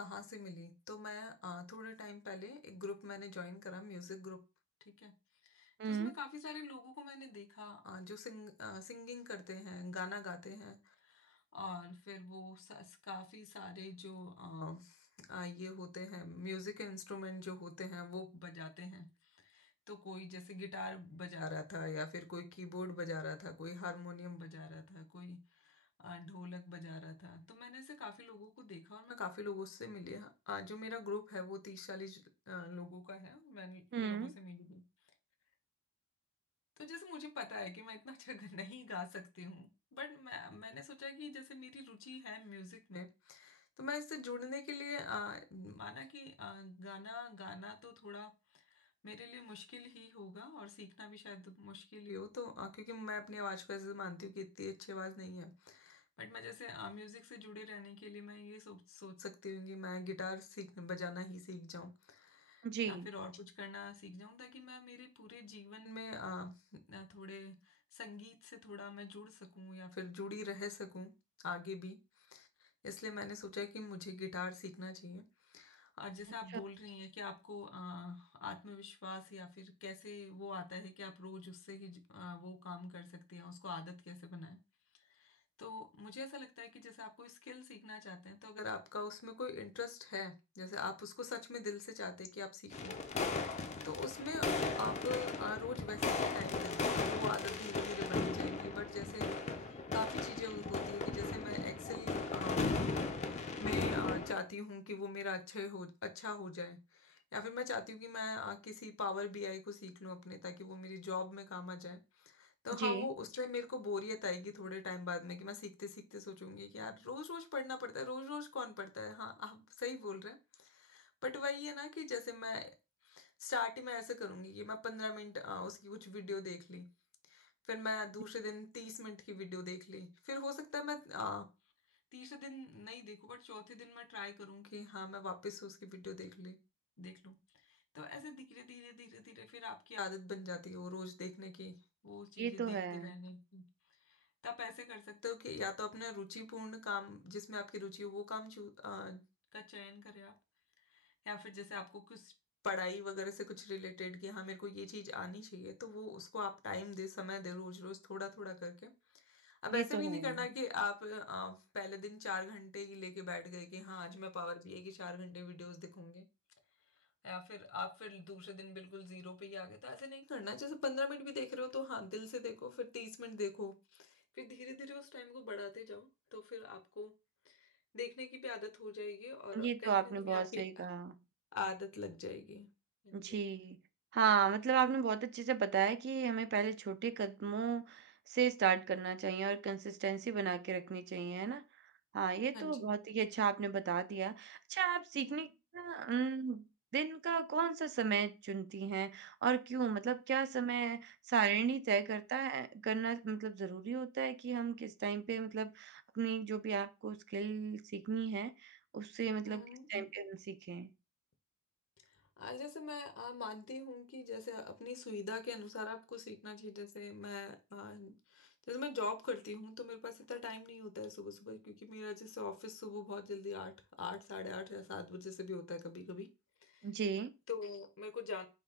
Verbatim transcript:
कहाँ से मिली? तो मैं अ, थोड़े टाइम पहले एक ग्रुप मैंने जॉइन करा, म्यूज़िक ग्रुप, ठीक है? तो उसमें हुँ। काफ़ी सारे लोगों को मैंने देखा अ, जो सिंग अ, सिंगिंग करते हैं, गाना गाते हैं और फिर वो सस काफ़ी सारे जो अ अ, ये होते हैं म्यूज़िक इंस्ट्रूमेंट जो होते हैं वो बजाते हैं। तो कोई जैसे गिटार बजा रहा था या फिर कोई कीबोर्ड बजा रहा था, कोई हारमोनियम बजा रहा था, कोई अ, ढोलक बजा रहा था। तो मैंने ऐसे काफ़ी लोगों को देखा और मैं काफ़ी लोगों से मिली। अ, जो मेरा ग्रुप है वो तीस चालीस अ, लोगों का है। मैंने उन लोगों हुँ। से मिली हूँ। तो जैसे मुझे पता है कि मैं इतना अच्छा ग नहीं गा सकती हूँ, बट मैं मैंने सोचा कि जैसे मेरी रुचि है म्यूज़िक में, तो मैं इससे जुड़ने के लिए अ, माना कि अ, गाना गाना तो थोड़ा मेरे लिए मुश्किल ही होगा और सीखना भी शायद मुश्किल ही हो तो अ, क्योंकि मैं अपनी आवाज़ को ऐसे मानती हूँ कि इतनी अच्छी आवाज़ नहीं है। बट मैं जैसे अ, म्यूज़िक से जुड़े रहने के लिए मैं ये सोच सोच सकती हूँ कि मैं गिटार सीख बजाना ही सीख जाऊँ जी। या फिर और कुछ करना सीख जाऊँ ताकि मैं मेरे पूरे जीवन में अ, अ, थोड़े संगीत से थोड़ा मैं जुड़ सकूँ या फिर जुड़ी रह सकूँ आगे भी। इसलिए मैंने सोचा कि मुझे गिटार सीखना चाहिए। और जैसे आप अच्छा। बोल रही हैं कि आपको अ, आत्मविश्वास या फिर कैसे वो आता है कि आप रोज़ उससे ही ज अ, वो काम कर सकती हैं, उसको आदत कैसे बनाएँ? तो मुझे ऐसा लगता है कि जैसे आप कोई स्किल सीखना चाहते हैं, तो अगर आपका उसमें कोई इंटरेस्ट है, जैसे आप उसको सच में दिल से चाहते हैं कि आप सीखें, तो उसमें आप अ, रोज़ वैसे ही टाइम दें, वो आदत धीरे-धीरे बनी जाएगी। बट जैसे काफ़ी चीज़ें होती हैं कि जैसे मैं एक्सेल अ, मैं अ, चाहती हूँ कि वो मेरा अच्छे हो अच्छा हो जाए या फिर मैं चाहती हूँ कि मैं अ, किसी पावर बीआई को सीख लूँ अपने ताकि वो मेरी जॉब में काम आ जाए। तो हाँ, वो जी। उससे मेरे को बोरियत आएगी थोड़े टाइम बाद में कि मैं सीखते-सीखते सोचूँगी कि यार रोज़-रोज़ पढ़ना पड़ता है, रोज़-रोज़ कौन पढ़ता है? हाँ, आप सही बोल रहे हैं। बट वही है ना कि जैसे मैं स्टार्टिंग में ऐसे करूँगी कि मैं पंद्रह मिनट अ, उसकी कुछ वीडियो देख ली, फिर मैं दूसरे दिन तीस मिनट की वीडियो देख ली, फिर हो सकता है मैं अ, तीसरे दिन नहीं देखूँ बट चौथे दिन मैं ट्राई करूँ कि हाँ, मैं वापस से उसकी वीडियो देख ली देख लूँ। तो ऐसे धीरे-धीरे, धीरे-धीरे फिर आपकी आदत बन जाती है वो रोज़ देखने की, वो ये चीज़ें तो है। देखते रहने की। तो आप ऐसे कर सकते हो कि या तो अपना रुचिपूर्ण काम जिसमें आपकी रुचि हो वो काम चू अ, का चयन करें आप या फिर जैसे आपको कुछ पढ़ाई वगैरह से कुछ रिलेटेड कि हाँ, मेरे को ये चीज़ आनी चाहिए, तो वो उसको आप टाइम दें, समय दें रोज़-रोज़ थोड़ा-थोड़ा करके। अब ये ऐसे तो भी नहीं करना है। कि आप अ, पहले दिन चार घंटे ही लेके बैठ गए कि हाँ, आज मैं पावर बीआई की चार घंटे वीडियोज़ देखूँगी या फिर आप फिर दूसरे दिन बिल्कुल ज़ीरो पे ही आ गए, तो ऐसे नहीं करना। जैसे पंद्रह मिनट भी देख रहे हो तो हाँ, दिल से देखो, फिर तीस मिनट देखो, फिर धीरे-धीरे उस टाइम को बढ़ाते जाओ, तो फिर आपको देखने की भी आदत हो जाएगी और ये तो कहीं न आपने कहीं बहुत आपकी सही कहा। आदत लग जाएगी। हाँ जी। जी। हाँ, मतलब आपने बहुत अच्छे से बताया कि हमें पहले छोटे कदमों से स्टार्ट करना चाहिए और कंसिस्टेंसी बना के रखनी चाहिए, है ना? हाँ, ये हाँ तो जी। बहुत ही अच्छा आपने बता दिया। अच्छा, आप सीखने का उम, दिन का कौन-सा समय चुनती हैं और क्यों? मतलब क्या समय सारिणी तय करता है करना मतलब ज़रूरी होता है कि हम किस टाइम पे मतलब अपनी जो भी आपको स्किल सीखनी है, उससे हुँ, मतलब किस टाइम हुँ। पे हम सीखें? अ, जैसे मैं अ, मानती हूँ कि जैसे अपनी सुविधा के अनुसार आपको सीखना चाहिए। जैसे मैं अ, जैसे मैं जॉब करती हूँ, तो मेरे पास इतना टाइम नहीं होता है सुबह-सुबह क्योंकि मेरा जैसे ऑफ़िस सुबह बहुत जल्दी आठ आठ साढ़े आठ या सात बजे से भी होता है कभी-कभी। जी। तो मेरे को जा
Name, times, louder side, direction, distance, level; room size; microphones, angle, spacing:
voice 1, 0.0-4.4 5.0-5.1 5.5-15.0 15.3-19.1 19.5-25.4 25.7-34.8 36.8-48.3 49.0-66.5 66.9-71.1 71.4-72.0 72.3-72.5 72.8-75.2 75.5-84.6 85.2-94.5 94.8-102.8 103.2-122.7 123.1-126.9 127.3-131.5 132.1-136.6 137.0-137.4 137.9-141.8 142.0-143.6 144.4-149.2 149.5-150.3 151.3-152.3 152.6-158.9 159.3-166.2 167.2-177.1 177.5-177.6 177.9-180.6 181.5-182.7 183.0-183.4 192.5-193.0 195.3-195.5 209.4-210.1 212.4-223.7 224.0-226.3 226.7-226.9 227.5-228.5, left 4 dB, 65° left, 0.7 m, -44 dB
voice 2, 5.8-6.1 33.9-34.3 62.6-63.1 76.5-76.6 112.8-113.1 142.4-143.1 159.7-160.4 179.5-181.2 183.1-183.8 184.1-191.6 192.1-195.5 195.7-196.6 196.9-209.6 209.9-210.9 226.8-227.3, right 7 dB, 50° right, 0.4 m, -35 dB
sound 1, 92.7-104.3, left 3 dB, 30° left, 0.4 m, -37 dB
5.2 x 2.7 x 3.7 m
head